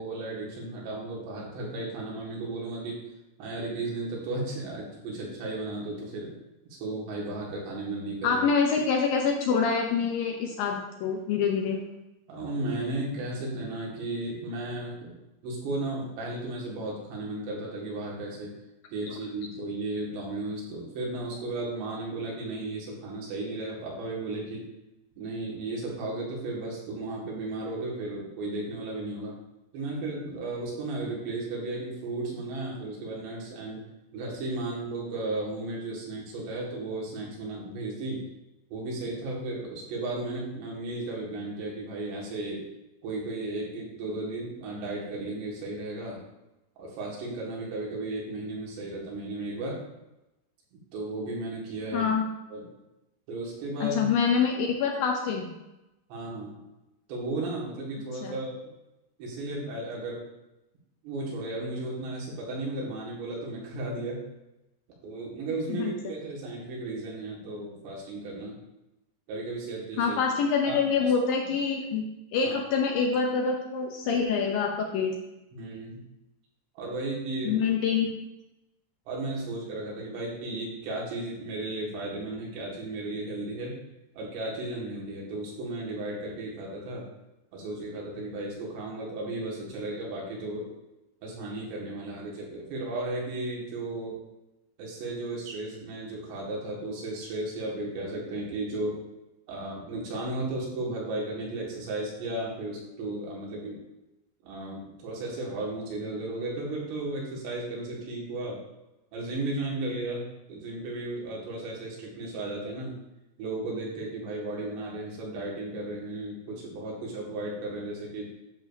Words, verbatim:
वो वाला एडिक्शन हटाऊंगा, बाहर घर का ही खाना, मम्मी को बोलूंगा कि हाँ यार बीस दिन तक तो अच्छे आज कुछ अच्छा ही बना दो, तो फिर इसको भाई बाहर का खाने में मन नहीं आपने करेगा। वैसे कैसे-कैसे छोड़ा है अपनी ये इस आदत को धीरे-धीरे? अ, मैंने कह सकते हैं ना कि मैं उसको ना पहले तो मेरे से बहुत खाने मन करता था कि बाहर कैसे केएफसी तो ये डोमिनोज, तो फिर ना उसके बाद माँ ने बोला कि नहीं ये सब खाना सही नहीं रहेगा, पापा भी बोले कि नहीं ये सब खाओगे तो फिर बस तुम वहाँ पे बीमार होगे, फिर कोई देखने वाला भी नहीं होगा। तो मैं फिर अ, उसको ना रिप्लेस कर दिया कि फ्रूट्स मंगाया, फिर उसके बाद नट्स एंड घर से ही मान लो होममेड जो स्नैक्स होता है तो वो स्नैक्स बना भेज दी, वो भी सही था। फिर उसके बाद मैंने मील का भी प्लान किया कि भाई ऐसे एक कोई कोई एक एक दो दो दिन डाइट कर लेंगे सही रहेगा, और फास्टिंग करना भी कभी कभी एक महीने में सही रहता, महीने में एक बार, तो वो भी मैंने किया है। हाँ, फिर उसके अच्छा बाद महीने में एक बार फास्टिंग? हाँ हाँ, तो वो ना मतलब कि थोड़ा अच्छा। सा इसीलिए पहले अगर वो छोड़ो यार, मुझे उतना ऐसे पता नहीं मगर माँ ने बोला तो मैं करा दिया, तो मगर उसमें भी अच्छा। कोई ऐसे साइंटिफिक रीजन है तो फास्टिंग करना कभी कभी सेहत के लिए हाँ, सही। फास्टिंग करने में ये बोलता है कि एक हाँ। हफ्ते में एक बार करो तो सही रहेगा आपका पेट हम्म। और वही कि मेंटेन। और मैं सोच कर रखा था कि भाई कि ये क्या चीज़ मेरे लिए फ़ायदेमंद है, क्या चीज़ मेरे लिए हेल्दी है और क्या चीज़ अनहेल्दी है, तो उसको मैं डिवाइड करके ही खाता था और सोच के खाता था कि भाई इसको खाऊंगा तो अभी बस अच्छा लगेगा, बाकी तो बस हानि ही करने वाला है आगे चल के। फिर और है कि जो इससे जो स्ट्रेस में जो खाता था तो उससे स्ट्रेस या फिर कह सकते हैं कि जो आ, नुकसान हुआ तो उसको भरपाई करने के लिए एक्सरसाइज किया, फिर उसको आ, मतलब कि आ, थोड़ा सा ऐसे हार्मोन्स इधर उधर हो गए तो फिर तो एक्सरसाइज करने से ठीक हुआ, और जिम भी ज्वाइन कर लिया। तो जिम पे भी आ, थोड़ा सा ऐसे स्ट्रिक्टनेस आ जाता है ना लोगों को देख के कि भाई बॉडी बना रहे हैं, सब डाइटिंग कर रहे हैं, कुछ बहुत कुछ अवॉइड कर रहे हैं, जैसे कि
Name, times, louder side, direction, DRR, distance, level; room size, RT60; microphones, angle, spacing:
voice 1, 0.0-3.0 3.4-6.3 6.8-8.5 12.3-15.1 15.4-18.5 18.9-24.7 25.2-29.3 29.7-33.8 34.1-38.2 38.7-42.6 43.0-46.2 46.8-49.8 50.9-52.1 52.5-52.6 53.3-54.0 56.1-56.6 57.1-58.6 59.2-60.2 61.0-64.2 65.0-68.6 69.3-70.2 70.7-70.8 71.0-71.1 72.4-72.6 75.5-76.0 76.8-77.6 79.1-83.8 84.2-87.1 87.5-90.7 91.2-94.2 94.8-99.0 99.5-103.8 104.4-108.6 109.1-112.9 113.4-118.3, right 2 dB, 90° right, -3 dB, 4.2 m, -34 dB
voice 2, 8.2-11.8 51.9-52.2 53.8-55.5 58.2-58.4 65.7-65.9 70.0-72.1 72.3-75.1 77.5-78.1, left 5 dB, 75° left, 1 dB, 2.2 m, -26 dB
10.5 x 6.9 x 2.7 m, 0.94 s
omnidirectional pair, 4.8 m